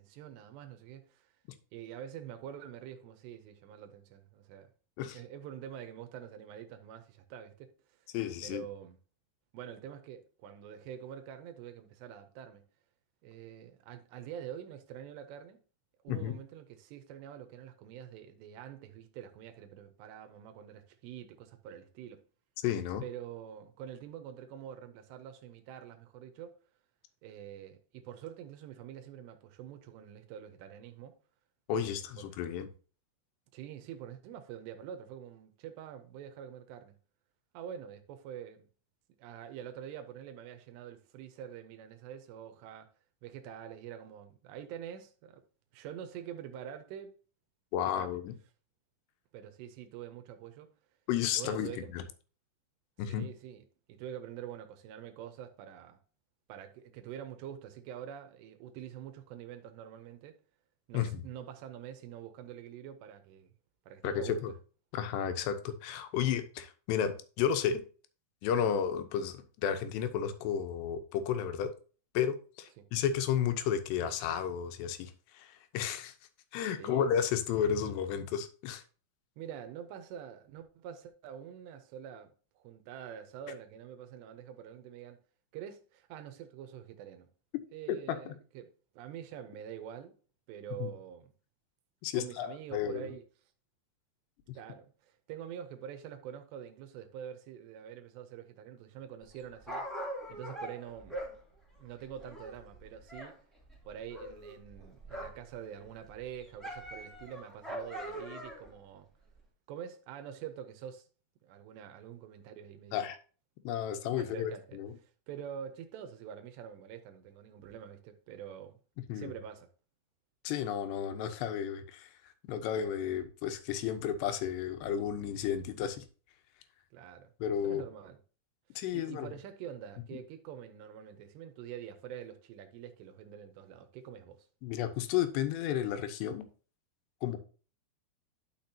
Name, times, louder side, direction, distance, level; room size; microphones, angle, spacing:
voice 1, 0.0-1.3 1.7-4.7 5.1-8.1 8.4-9.0 9.5-12.6 13.2-15.6 16.0-22.2 23.0-26.6 27.2-31.2 31.7-32.4 33.5-37.0 37.5-38.7 39.2-42.9 43.2-45.4 45.7-47.1 47.8-48.2 49.3-50.7 51.3-52.0 53.1-53.6 53.9-56.0 56.5-60.4 60.9-63.5 63.9-64.4 72.8-72.9 76.8-77.1 79.4-85.2 85.5-87.3 87.7-90.2 90.5-91.3 92.1-93.2 94.6-99.8 100.3-101.2 101.8-103.4 103.8-109.1 109.7-111.1 111.4-113.1 114.2-118.8 119.1-119.7 126.9-127.3 127.6-128.2 128.7-134.5, right 9 dB, 90° right, 2.9 m, -46 dB
voice 2, 8.1-8.6 16.1-16.3 22.6-23.0 31.7-32.7 47.7-48.3 51.1-52.0 53.0-53.3 60.9-61.2 64.0-64.5 64.9-67.8 68.4-71.7 72.1-76.1 76.5-78.8 87.9-88.3 90.8-90.9 92.0-93.1 112.9-113.2 113.6-114.9 119.1-119.3 120.4-126.0 127.4-127.8 128.8-129.3 134.6-136.5 137.2-137.4, left 9 dB, 85° left, 3.0 m, -32 dB
Dog, 99.2-103.3 103.6-105.5 105.8-108.7 109.4-109.5, right 1 dB, ahead, 1.3 m, -42 dB
10.5 x 6.0 x 2.8 m
omnidirectional pair, 4.8 m